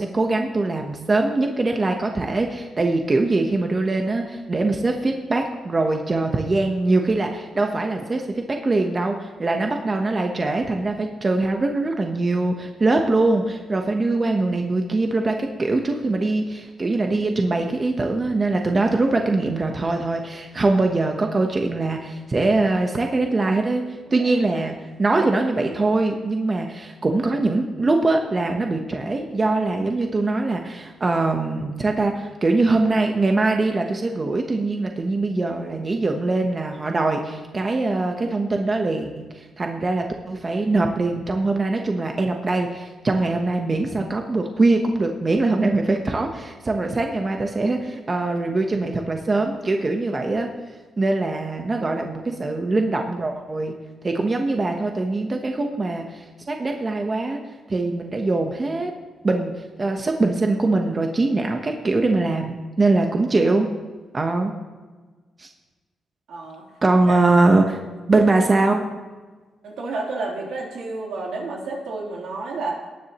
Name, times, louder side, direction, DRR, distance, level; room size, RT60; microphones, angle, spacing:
voice 1, 0.0-8.2 8.5-24.7 25.0-50.5 51.0-53.7 54.0-57.4 57.7-58.9 59.2-59.5 59.8-63.7 64.1-64.5 65.4-65.5 66.8-67.8 68.1-68.9, right 2 dB, 30° right, 3 dB, 1.0 m, -22 dB
voice 2, 66.3-66.6 67.1-67.2 69.6-72.7, right 3 dB, 85° right, -2 dB, 3.3 m, -30 dB
18.5 x 9.8 x 3.0 m, 1.3 s
cardioid pair, 125°, 0 cm